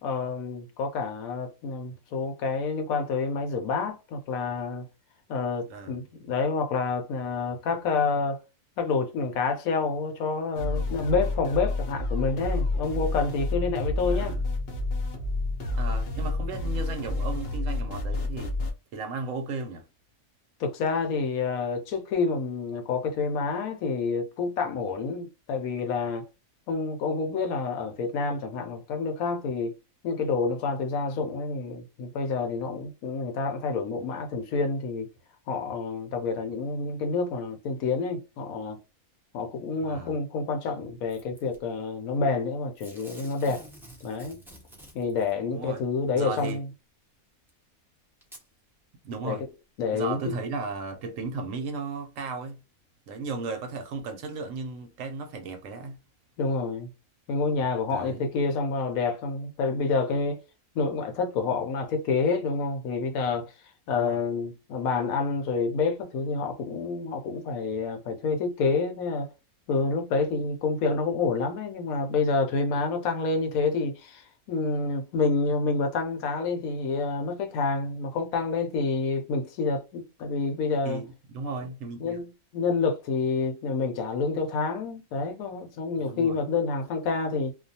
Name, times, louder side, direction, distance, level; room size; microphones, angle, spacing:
voice 1, 0.0-4.9 5.3-8.4 8.8-14.4 20.6-26.2 26.7-29.8 30.0-35.1 35.5-38.8 39.3-43.7 44.0-44.4 44.9-46.7 49.2-49.4 49.8-50.3 56.4-56.9 57.3-60.4 60.7-63.5 63.9-69.3 69.7-81.0 82.0-87.5, left 4 dB, 75° left, 1.0 m, -28 dB
voice 2, 5.7-6.0 14.1-14.4 15.8-18.6 18.9-19.9 39.8-40.1 45.5-45.8 46.2-46.6 49.0-49.4 49.9-52.6 53.1-56.0 57.9-58.3 63.9-64.2 80.8-82.2 86.0-86.4, right 4 dB, 70° right, 0.9 m, -35 dB
sound 1, 10.5-18.7, left 2 dB, 55° left, 0.8 m, -29 dB
Packing tape duct tape / Tearing, 41.1-41.6 42.8-45.3 46.5-46.6 47.5-47.6 48.2-48.5 49.1-49.2, equal, 5° right, 0.3 m, -49 dB
2.4 x 2.2 x 2.7 m
omnidirectional pair, 1.6 m